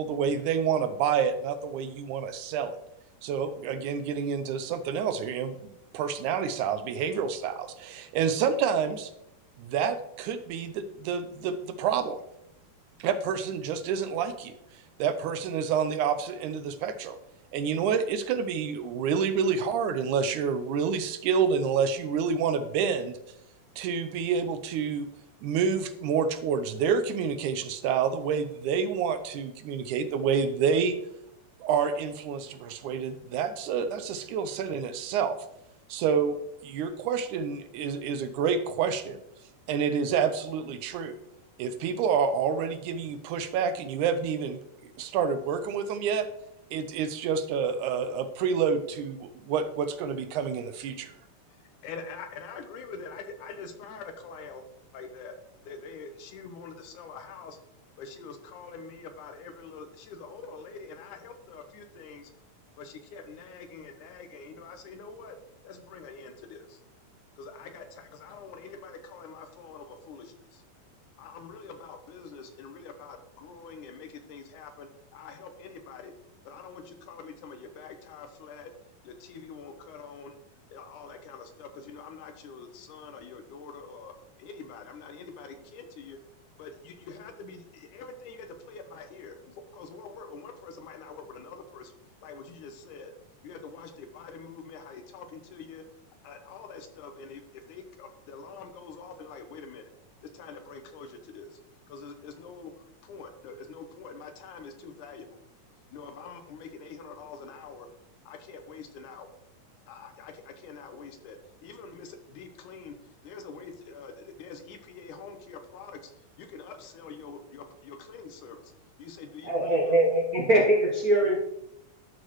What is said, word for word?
the way they want to buy it, not the way you want to sell it. So again, getting into something else here, you know, personality styles, behavioral styles. And sometimes that could be the, the, the, the problem. That person just isn't like you. That person is on the opposite end of the spectrum. And you know what? It's going to be really, really hard unless you're really skilled and unless you really want to bend to be able to move more towards their communication style, the way they want to communicate, the way they are influenced or persuaded. That's a, that's a skill set in itself. So your question is, is a great question, and it is absolutely true. If people are already giving you pushback and you haven't even started working with them yet, it, it's just a, a, a preload to what, what's going to be coming in the future. And I, and I agree with that. I, I just fired a client like that. They, they, she wanted to sell a house, but she was calling me about every little, she was an older lady, and I helped her a few things, but she kept nagging and nagging. You know, I said, you know what? Let's bring an end to this. Because I got tired, because I don't want anybody calling my phone over foolishness. I'm really about business and really about growing and making things happen. I help anybody, but I don't want you calling me telling me your back tire flat, your T V won't cut on, all that kind of stuff. Because, you know, I'm not your son or your daughter or anybody. I'm not anybody kin to you. But you, you have to be, everything you have to play it by ear. Because one, one person might not work with another person, like what you just said. You have to watch their body movement, how they're talking to you, uh, all that stuff. And if, if they, the alarm goes off, it's like, wait a minute, it's time to bring closure to this. Because there's, there's no point. There's no point. My time is too valuable. You know, if I'm making eight hundred dollars an hour, I can't waste an hour. I, I, I cannot waste that. Even Miss Deep Clean, there's a way, to, uh, there's E P A home care products. You can upsell your, your, your cleaning service. You say, do you? Hey, hey, hey, hey, Sherry,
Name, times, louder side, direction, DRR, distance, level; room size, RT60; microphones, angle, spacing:
voice 1, 0.0-2.8 3.2-9.1 9.6-12.2 13.0-14.5 15.0-17.2 17.5-23.1 23.8-25.1 25.4-31.0 31.6-35.4 35.9-36.4 36.6-39.2 39.7-41.2 41.6-44.6 45.0-46.3 46.7-51.1, right 6 dB, 85° right, 9 dB, 2.2 m, -28 dB
voice 2, 51.8-54.7 54.9-55.4 55.7-57.6 58.0-62.2 62.8-65.4 65.6-66.7 67.4-70.3 71.2-76.1 76.5-78.7 79.1-80.3 80.7-84.1 84.4-86.2 86.6-89.4 89.7-91.9 92.2-93.1 93.4-95.8 96.2-97.4 97.7-99.8 100.3-101.5 101.9-102.7 103.1-105.3 105.9-107.9 108.3-109.3 109.9-111.4 111.6-112.9 113.2-114.1 114.4-116.0 116.4-118.6 119.0-120.0, left 5 dB, 85° left, 7 dB, 2.5 m, -45 dB
voice 3, 119.4-121.4, right 1 dB, 65° right, -2 dB, 0.8 m, -22 dB
11.5 x 6.3 x 3.1 m, 0.78 s
omnidirectional pair, 3.5 m